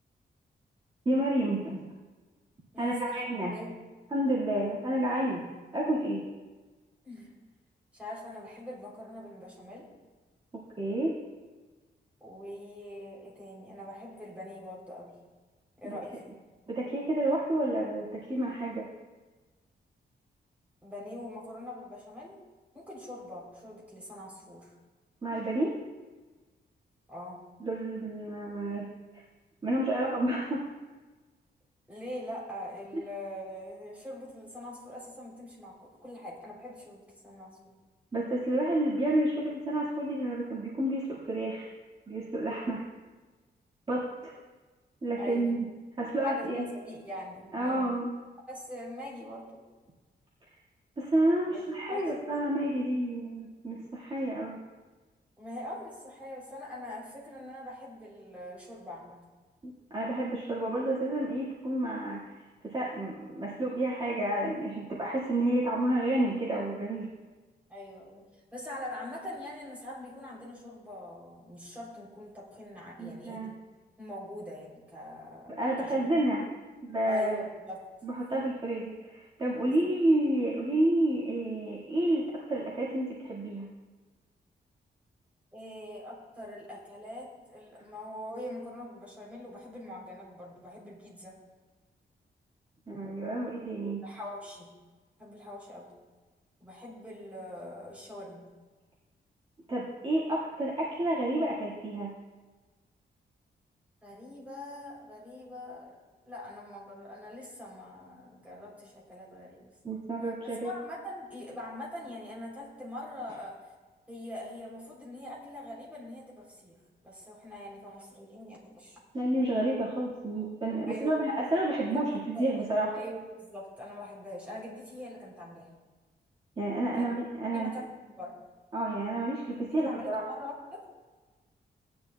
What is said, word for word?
يا مريم، انا زهقانه. الحمد لله، انا جعانه. اكل ايه؟ مش عارفه، انا بحب المكرونه بالبشاميل. اوكي. وايه تاني؟ انا بحب البانيه برضه قوي. ايه رايك فيه؟ بتاكليه كده لوحده ولا بتاكليه مع حاجه؟ بانيه ومكرونه بالبشاميل. ممكن شوربه شوربه لسان عصفور. مع البانيه؟ اه. دول ما ما ما لهمش اي علاقه ببعض. ليه لا؟ ال- شوربه لسان عصفور اساسا بتمشي مع كل كل حاجه. انا بحب شوربه لسان عصفور. بس بس الواحد اللي بيعمل الشغل لسان عصفور دي لما بيكون بيكون بيسلق فراخ، بيسلق لحمه، بط. ايوه، لكن هسلقها في حاجه فيها ايه؟ سليق يعني، اه. اه. بس ماجي برضه. بس انا مش صحيه بتاكلي الصراحه، ماجي دي مش صحيه أوي. ما هي اه مش صحيه، بس انا انا الفكره ان انا بحب الشوربه عامه. انا بحب الشوربه برضه اساسا ايه تكون مع تسا- مسلوق فيها حاجه يعني عشان تبقى احس ان هي طعمها غني كده او غني. ايوه أيوة. بس على عامة يعني ان ساعات بيكون عندنا شوربة. مش شرط نكون طابخين ع- يعني ايه. موجودة يعني ك انا كشوربة. بخزنها ب... ايوه بالظبط. بحطها في الفريز. طب قولي لي قولي لي ايه إيه اكتر الاكلات اللي انت بتحبيها؟ ايه اكتر الاكلات ال- ما هو هي مكرونة بالبشاميل، وبحب المعجنات برضو، بحب البيتزا. ايوه، وايه تاني؟ والحواوشي. بحب الحواوشي قوي. وبحب ال- الشاورما. طب ايه اكتر اكله غريبه اكلتيها؟ غريبة. غريبة. لا انا ما جر... انا لسه ما جربتش اكلات غريبة الصراحة. مش عارفة بس هو بشكل. عامة عامة يعني انا اكلت مرة. هي هي المفروض ان هي اكلة غريبة ان هي تبقى فسيخ، بس احنا يعني كمصريين يعني مش. لا دي مش غريبه خالص دي، بس انا ايوه. بح... أصل أنا ما بحبوش انا الفسيخ ب... ب... بصراحه. ايوه بالظبط، انا ما بحبهاش. انا جدتي هي اللي كانت عاملاها. يعني انا انا يعني انا ما اكلتش من بره. اه يعني انا ماليش في الفسيخ انا عملته بصراحه. مرة واحدة.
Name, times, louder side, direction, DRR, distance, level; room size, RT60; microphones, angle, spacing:
voice 1, 1.1-1.9 2.8-3.6 4.1-5.4 5.7-6.2 10.8-11.1 15.9-16.0 16.7-18.8 25.2-25.7 27.6-28.9 29.6-30.6 38.1-41.7 42.1-42.8 43.9-44.3 45.0-45.6 46.0-46.6 47.5-48.1 51.0-54.6 59.6-62.2 62.6-67.1 73.0-73.5 75.6-76.4 76.8-77.4 78.0-83.7 92.9-94.0 99.7-102.1 109.8-110.7 119.1-122.9 126.6-127.7 128.7-129.5 129.7-130.2, right 1 dB, 30° right, -7 dB, 1.8 m, -30 dB
voice 2, 2.7-3.2 3.5-3.8 7.0-7.3 7.9-9.9 12.2-15.1 15.8-16.3 20.8-22.3 22.7-24.7 27.1-27.4 31.9-37.6 45.2-45.5 46.2-47.8 48.5-49.6 51.5-51.6 51.9-52.4 55.4-59.2 67.7-68.2 68.5-73.4 74.0-76.1 77.0-77.9 79.7-79.9 85.5-91.4 93.9-94.7 95.2-95.9 96.6-98.4 104.0-105.9 106.2-109.7 110.4-113.6 114.1-116.8 117.0-119.0 120.9-121.1 121.9-122.5 122.9-125.7 126.9-127.1 127.4-128.4 129.5-130.8, left 1 dB, 10° right, -4 dB, 3.2 m, -43 dB
17.0 x 10.0 x 2.2 m, 1.3 s
wide cardioid pair, 155°, 18 cm